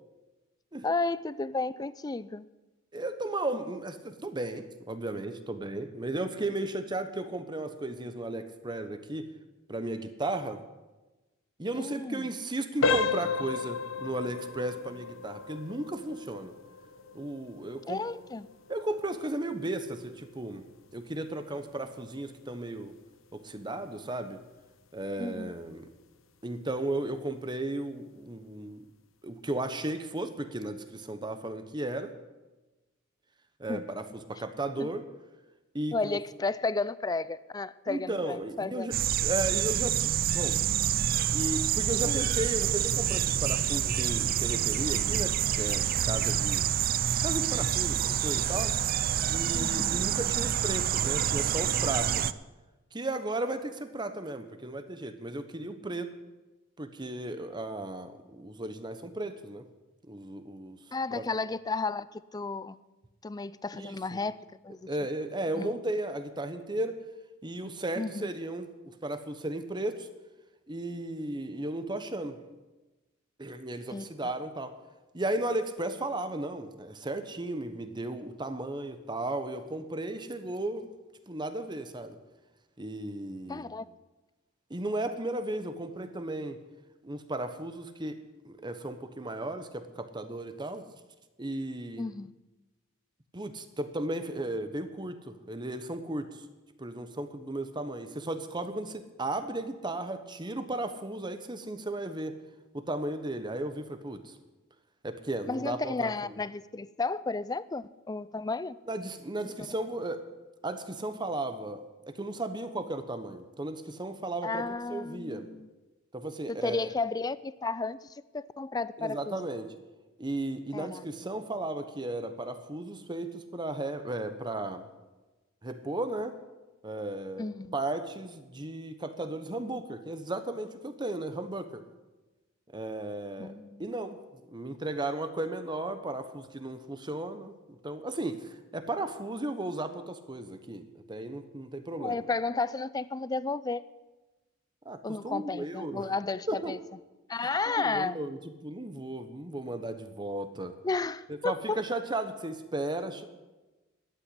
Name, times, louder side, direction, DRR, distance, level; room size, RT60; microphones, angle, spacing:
voice 1, 0.8-2.5 11.7-12.2 17.9-18.5 25.2-25.5 33.7-33.8 34.8-34.9 35.9-39.0 42.0-42.3 49.5-50.0 60.9-62.8 63.2-64.4 64.6-64.9 65.5-65.7 68.0-68.3 73.9-74.1 83.5-83.9 92.0-92.3 105.5-108.8 109.4-109.5 114.4-115.7 116.5-119.4 120.7-121.0 127.4-127.8 133.4-133.8 142.0-143.8 145.0-146.8 147.3-148.2 150.8-151.8, left 3 dB, 20° left, 17 dB, 0.4 m, -33 dB
voice 2, 2.9-9.3 9.7-10.6 11.6-16.5 17.1-18.0 18.7-22.9 23.3-24.4 24.9-25.9 26.4-28.8 29.2-32.1 33.6-35.1 35.7-36.2 37.9-38.9 39.2-40.6 41.3-46.7 47.2-48.8 49.3-52.3 52.9-56.1 56.8-59.7 60.0-60.8 61.1-61.2 63.7-64.2 64.9-67.0 67.4-70.1 70.7-72.4 73.4-74.8 75.1-80.9 81.3-82.2 82.8-83.7 84.7-86.6 87.0-88.2 88.4-90.8 91.4-92.1 93.3-96.4 96.8-102.4 102.7-104.4 105.0-106.1 108.9-110.2 110.6-115.5 116.1-116.9 119.0-119.7 120.2-124.9 125.6-126.4 126.8-131.8 132.7-133.5 133.8-142.2 144.8-146.1 146.5-146.8 147.4-150.7 151.4-153.2, right 1 dB, 20° right, 9 dB, 1.0 m, -35 dB
sound 1, 12.8-23.5 23.8-24.1 24.7-24.8 25.3-25.4, left 4 dB, 80° left, 0.9 m, -35 dB
sound 2, 38.9-52.3, right 10 dB, 45° right, 0.4 m, -27 dB
12.5 x 9.0 x 9.8 m, 1.1 s
head